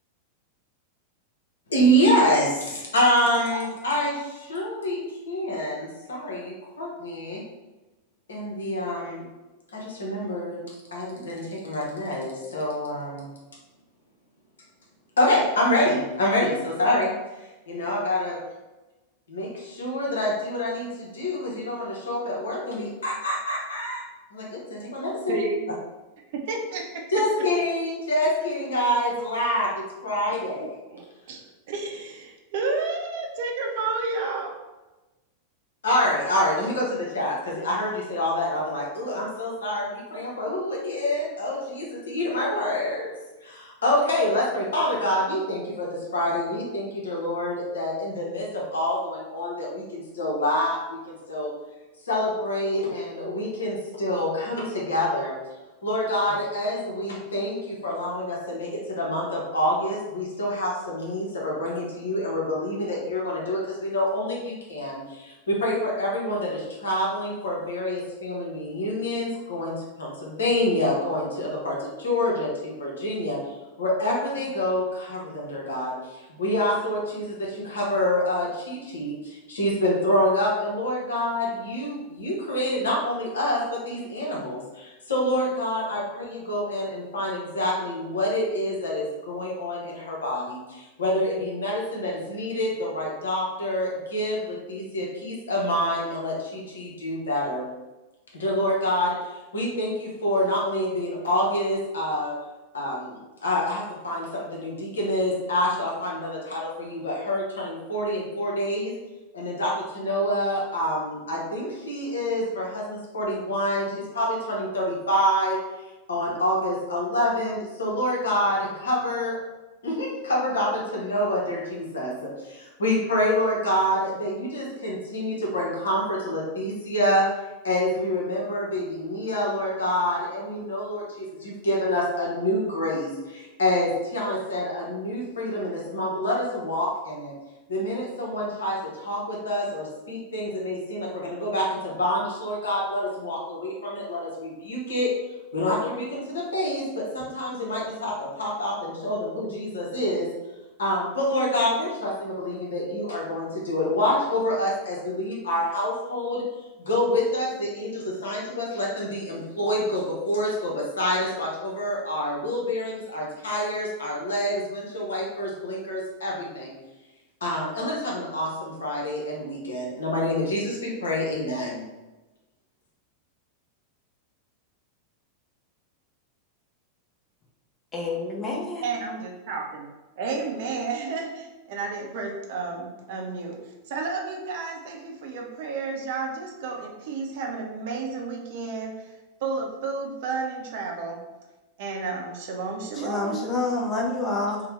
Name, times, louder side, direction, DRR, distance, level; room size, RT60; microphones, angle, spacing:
voice 1, 1.7-5.0 5.2-7.4 8.3-9.3 9.7-10.6 10.9-13.3 15.2-17.1 17.7-18.4 19.3-24.0 24.3-25.5 27.1-30.8 35.8-43.1 43.4-50.8 51.1-51.5 52.0-55.4 55.8-73.4 73.8-76.0 76.3-97.7 98.3-102.4 102.7-108.9 109.3-115.6 116.1-119.4 119.8-127.3 127.6-137.3 137.7-145.1 145.5-150.3 150.8-156.4 156.8-166.8 167.4-171.8, left 1 dB, 70° left, -3 dB, 0.7 m, -27 dB
voice 2, 25.3-25.7 26.3-27.1 30.3-34.5 178.8-179.9 180.2-183.6 183.9-189.1 189.4-191.2 191.8-193.4, right 4 dB, 55° right, 1 dB, 0.5 m, -31 dB
voice 3, 177.9-179.0 192.9-194.6, left 3 dB, 25° left, -1 dB, 0.6 m, -28 dB
2.8 x 2.1 x 3.2 m, 1.1 s
figure-of-eight pair, 90°, 0 cm